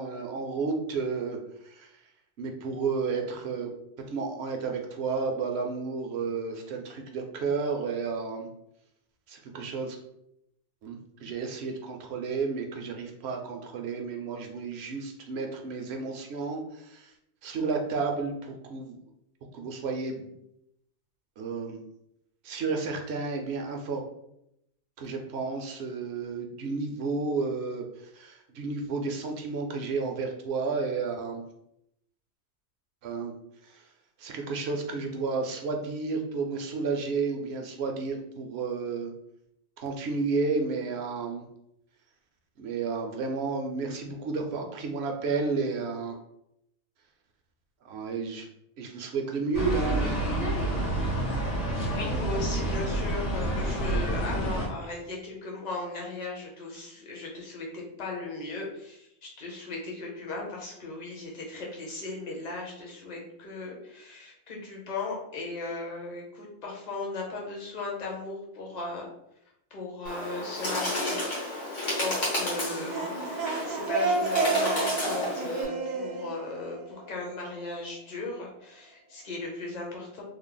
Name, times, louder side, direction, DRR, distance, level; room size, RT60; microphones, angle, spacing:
voice 1, 0.0-1.4 1.6-1.9 2.4-3.7 4.1-8.5 9.3-10.0 10.8-17.1 17.4-19.0 19.5-20.3 21.4-21.8 22.4-24.0 25.0-27.8 28.1-31.4 33.0-33.3 33.6-33.8 34.2-39.1 39.8-41.5 42.6-46.2 47.8-48.5 48.8-50.2, right 4 dB, 60° right, 2 dB, 0.8 m, -32 dB
sound 1, 49.5-54.7, right 1 dB, 85° left, 1.4 m, -28 dB
voice 2, 51.9-69.1 69.7-71.2 71.4-73.1 73.6-80.2, left 3 dB, 40° left, -1 dB, 0.8 m, -37 dB
Bird, 70.0-75.6, left 1 dB, 70° left, 1.7 m, -32 dB
sound 2, 72.7-77.4, right 4 dB, 80° right, 0.4 m, -30 dB
3.2 x 2.0 x 3.8 m, 0.78 s
omnidirectional pair, 1.4 m